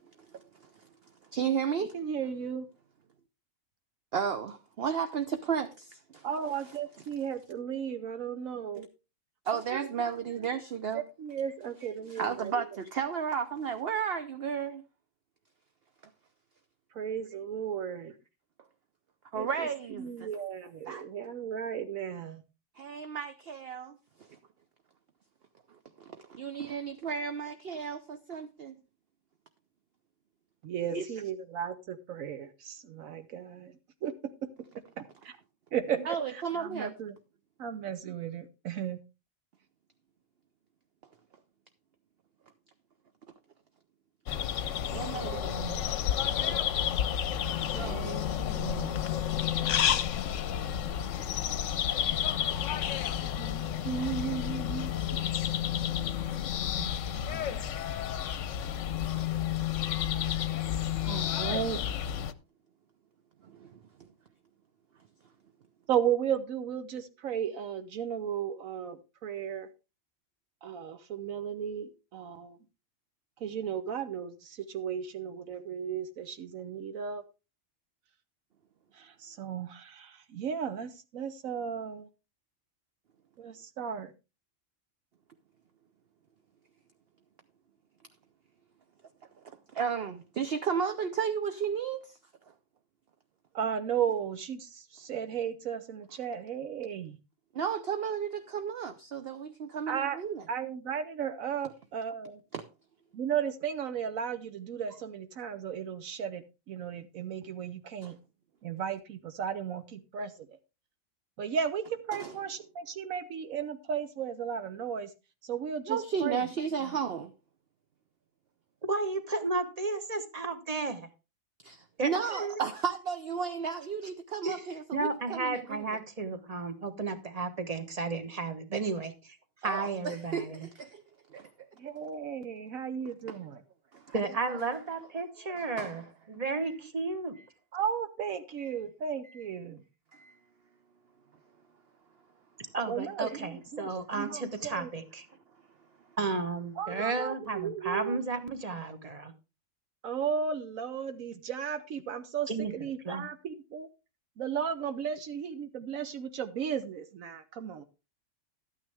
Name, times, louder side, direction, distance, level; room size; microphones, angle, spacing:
voice 1, 0.3-0.8 1.3-1.9 4.1-6.3 8.8-8.9 9.4-11.0 12.1-14.8 19.3-20.3 20.9-21.0 22.8-24.0 24.3-24.4 26.1-28.8 30.9-31.0 36.0-36.9 44.9-45.5 46.4-46.8 47.8-48.0 48.3-48.4 53.9-54.3 63.4-64.1 89.4-92.2 97.5-100.4 102.5-102.7 108.0-108.1 112.1-112.4 115.9-117.3 121.6-126.0 129.6-131.0 131.3-131.5 133.9-134.2 134.5-134.6 135.6-136.0 136.3-136.4 140.1-140.3, right 7 dB, 55° right, 0.8 m, -34 dB
voice 2, 1.9-2.7 6.2-8.9 9.5-10.1 10.9-12.7 16.9-18.1 19.3-19.7 20.0-22.4 30.6-33.7 34.0-34.1 35.0-35.4 35.7-37.2 37.6-39.0 44.9-45.8 47.7-49.1 53.4-54.9 56.7-57.6 61.1-61.8 65.9-69.7 70.6-72.6 73.4-77.2 78.9-82.1 83.4-84.1 93.5-97.2 99.9-100.2 100.5-102.4 103.1-108.2 108.6-110.5 111.4-115.1 115.4-116.5 116.9-117.0 131.8-133.6 137.7-139.8 142.9-144.9 146.8-148.2 150.0-153.9 154.4-157.8, right 8 dB, 75° right, 1.2 m, -35 dB
sound 1, 44.3-62.3, left 10 dB, 65° left, 1.0 m, -31 dB
voice 3, 118.8-121.1 122.0-122.6 124.4-124.6 124.9-129.4 129.6-130.7 134.1-137.4 142.7-145.3 146.2-149.3 152.5-152.7 153.0-153.3, right 3 dB, 30° right, 1.1 m, -33 dB
12.0 x 9.2 x 3.4 m
omnidirectional pair, 1.4 m